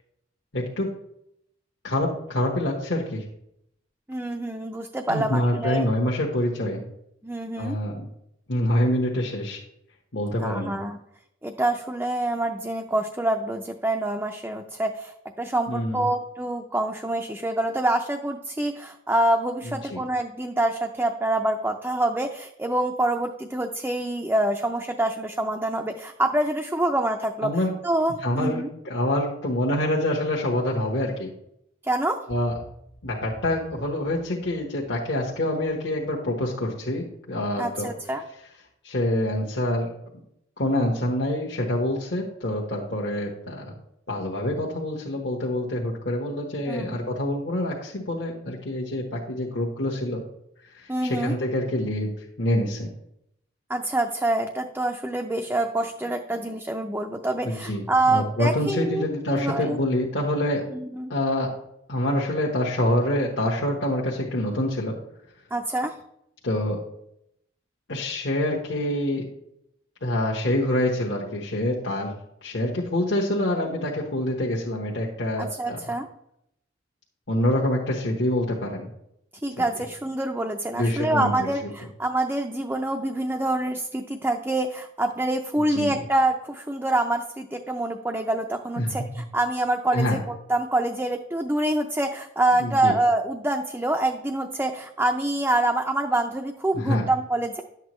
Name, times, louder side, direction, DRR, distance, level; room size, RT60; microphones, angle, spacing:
voice 1, 0.5-0.9 1.8-3.2 5.1-6.8 7.6-8.1 8.5-9.6 10.1-10.7 15.7-16.0 19.6-20.0 27.4-27.7 28.2-31.3 32.3-32.5 33.0-37.9 38.8-39.9 40.6-43.7 44.1-50.2 50.6-52.9 57.4-60.6 61.1-61.5 61.9-65.0 66.4-66.8 67.9-69.2 70.0-72.1 72.4-75.8 77.3-78.9 79.6-79.7 80.7-81.5 85.6-86.0 88.8-89.2 89.9-90.2 92.5-92.9 96.7-97.0, left 1 dB, 60° left, -3 dB, 1.3 m, -26 dB
voice 2, 4.1-5.9 7.2-7.8 10.4-11.0 11.4-15.1 15.4-27.5 27.8-28.7 31.8-32.2 37.6-38.2 46.7-47.0 50.9-51.4 53.7-59.1 59.4-59.8 60.7-61.1 65.5-66.0 75.4-76.1 79.4-97.6, right 1 dB, 10° right, 2 dB, 0.5 m, -26 dB
11.0 x 8.2 x 3.1 m, 0.77 s
head